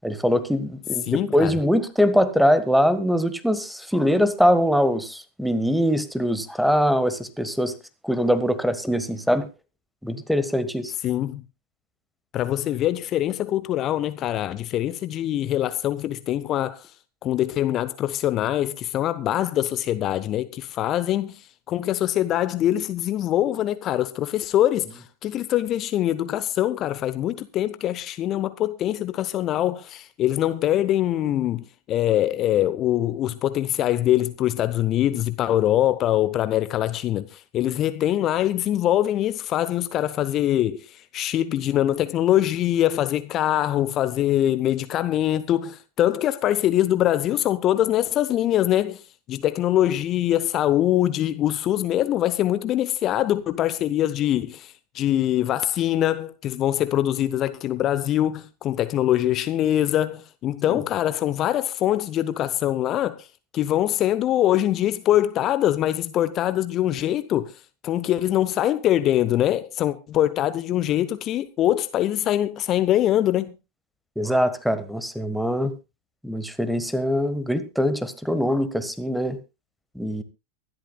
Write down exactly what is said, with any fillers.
Ele falou que Sim, depois cara. de muito tempo atrás, lá nas últimas fileiras estavam lá os ministros, tal, essas pessoas que cuidam da burocracia, assim, sabe? Muito interessante isso. Sim. Para você ver a diferença cultural, né, cara? A diferença de relação que eles têm com, a, com determinados profissionais que são a base da sociedade, né? Que fazem com que a sociedade deles se desenvolva, né, cara? Os professores, o que que eles estão investindo? Em educação, cara. Faz muito tempo que a China é uma potência educacional. Eles não perdem é, é, o- os potenciais deles para os Estados Unidos e para a Europa ou para a América Latina. Eles retêm lá e desenvolvem isso, fazem os caras fazer chip de nanotecnologia, fazer carro, fazer medicamento. Tanto que as parcerias do Brasil são todas nessas linhas, né? De tecnologia, saúde. O SUS mesmo vai ser muito beneficiado por parcerias de, de vacina que vão ser produzidas aqui no Brasil com tecnologia chinesa. Então, cara, são várias fontes de educação lá que vão sendo hoje em dia exportadas, mas exportadas de um jeito com que eles não saem perdendo, né? São exportadas de um jeito que outros países saem, saem ganhando, né? Exato, cara. Nossa, é uma, uma diferença gritante, astronômica, assim, né? E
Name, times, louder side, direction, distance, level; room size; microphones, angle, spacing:
voice 1, 0.0-7.8 8.0-9.5 10.0-10.9 60.7-60.8 74.1-75.7 76.2-79.4 79.9-80.2, equal, ahead, 1.5 m, -22 dB
voice 2, 1.1-1.5 11.0-11.4 12.3-16.9 17.2-21.4 21.7-49.0 49.3-63.3 63.5-67.5 67.8-73.5, left 12 dB, 30° left, 0.8 m, -23 dB
24.0 x 12.0 x 2.3 m
figure-of-eight pair, 90°, 0 cm